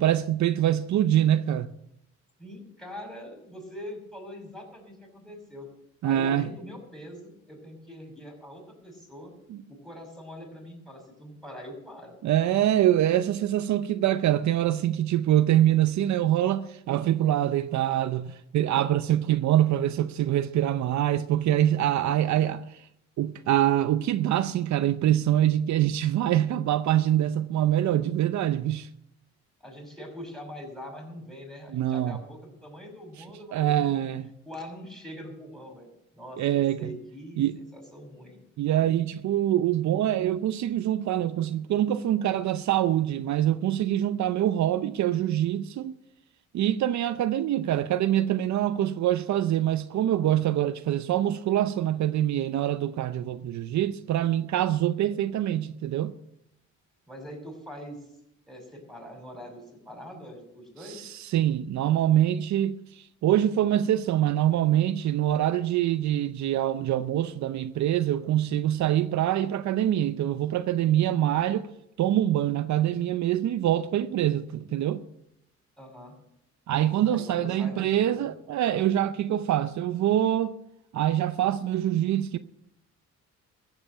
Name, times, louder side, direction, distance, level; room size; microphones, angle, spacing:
voice 1, 0.0-1.7 6.0-6.5 9.5-9.6 12.2-22.9 23.2-28.9 31.7-32.2 33.5-34.3 36.4-36.9 37.4-37.6 38.6-45.9 46.5-56.1 60.8-71.7 72.0-75.0 76.7-80.5 80.9-82.4, right 12 dB, 70° right, 0.7 m, -25 dB
voice 2, 2.4-5.7 6.1-9.3 9.7-12.1 13.2-13.3 29.6-34.0 34.5-38.4 57.1-58.0 58.5-61.0 75.8-76.2 77.1-78.2, equal, ahead, 6.0 m, -43 dB
14.0 x 7.8 x 9.0 m
cardioid pair, 90°, 30 cm